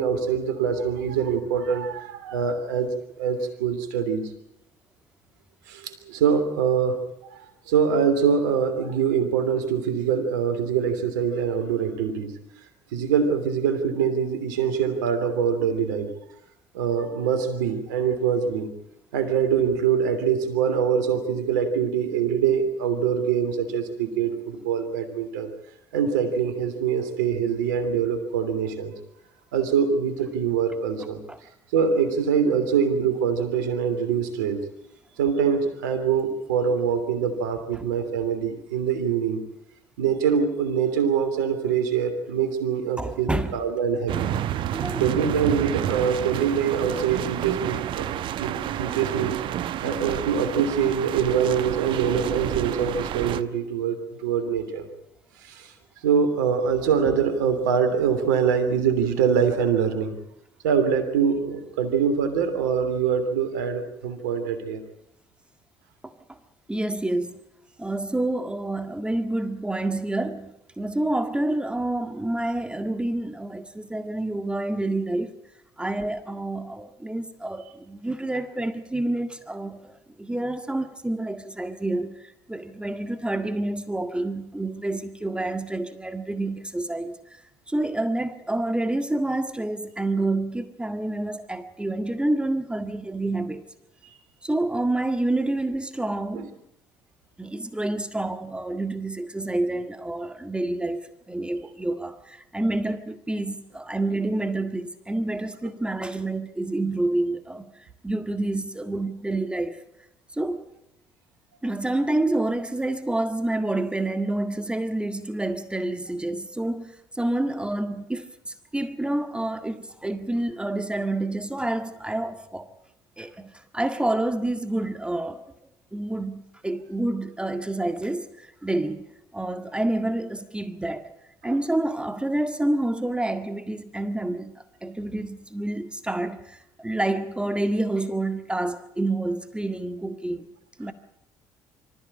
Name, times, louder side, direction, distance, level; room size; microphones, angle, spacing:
voice 1, 0.0-4.3 5.7-7.0 7.3-7.4 7.7-12.3 12.9-16.1 16.7-18.7 19.1-25.5 25.9-29.0 29.5-31.2 31.7-34.6 35.2-39.4 40.0-44.4 45.0-48.1 48.4-49.4 49.8-54.9 55.4-55.7 56.0-60.2 60.6-64.8 96.3-96.4, right 7 dB, 75° right, 3.1 m, -24 dB
voice 2, 43.0-43.6 44.7-45.1 66.0-66.4 66.7-67.4 67.8-75.4 75.8-93.7 94.4-96.6 97.4-109.8 110.3-110.7 111.6-122.7 123.2-125.4 125.9-131.1 131.4-140.5 140.8-140.9, right 2 dB, 10° right, 1.8 m, -28 dB
sound 1, 44.1-53.4, right 11 dB, 55° right, 1.0 m, -30 dB
25.5 x 14.5 x 8.7 m
figure-of-eight pair, 55°, 10 cm